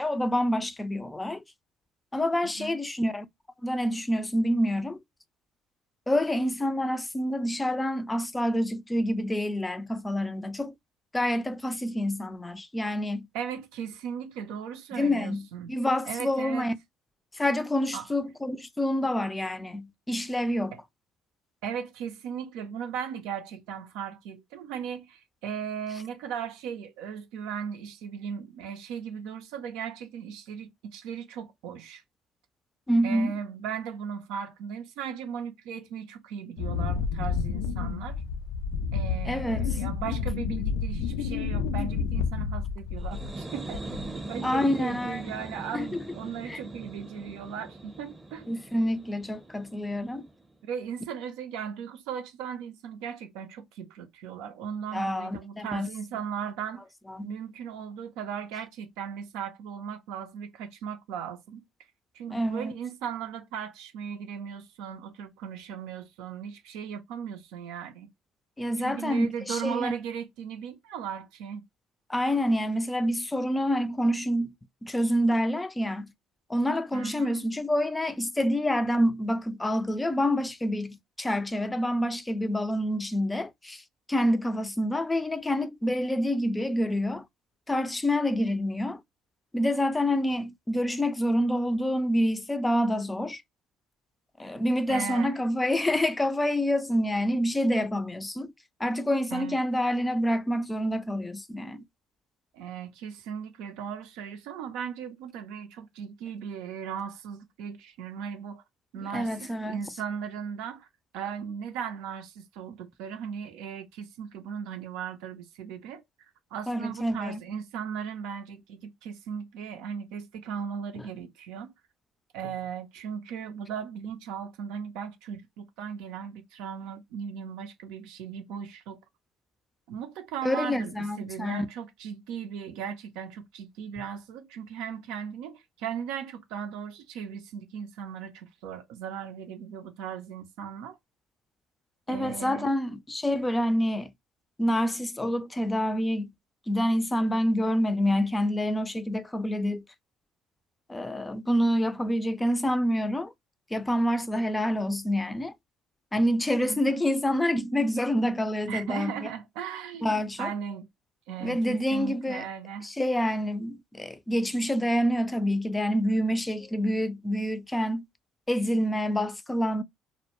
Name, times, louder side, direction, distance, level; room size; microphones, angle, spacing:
voice 1, 0.0-1.4 2.1-3.3 3.6-5.0 6.1-10.7 11.1-13.3 14.9-16.7 17.3-20.7 32.9-33.3 39.3-39.8 44.4-45.2 45.7-46.0 46.5-46.6 48.5-50.3 54.9-55.9 57.1-57.3 62.3-62.7 68.6-69.9 72.1-74.5 74.8-76.1 76.5-83.8 84.1-87.2 87.7-89.0 89.5-93.4 94.4-98.5 98.8-101.8 109.0-109.8 116.7-117.4 130.4-131.7 142.1-144.1 144.6-146.3 146.7-149.8 150.9-153.3 153.7-155.5 156.1-159.3 160.0-160.5 161.4-162.5 162.8-168.0 168.5-169.8, equal, 15° left, 0.4 m, -27 dB
voice 2, 2.4-2.8 13.3-15.7 16.1-16.7 17.9-18.1 20.7-20.8 21.6-32.0 33.0-38.2 38.9-48.5 50.6-56.8 57.2-61.6 62.1-68.1 68.8-71.6 76.9-77.4 94.9-95.4 99.3-99.6 102.5-108.6 108.9-110.9 111.1-116.0 116.5-121.7 122.3-129.0 129.9-141.0 142.1-142.7 156.6-157.0 158.7-160.9 161.3-162.9, right 8 dB, 75° right, 0.5 m, -37 dB
Wind, 36.6-43.4 43.7-44.2, left 6 dB, 80° left, 0.3 m, -30 dB
sound 1, 43.0-50.5, right 2 dB, 20° right, 0.8 m, -41 dB
2.1 x 2.1 x 2.9 m
hypercardioid pair, 60°, 0 cm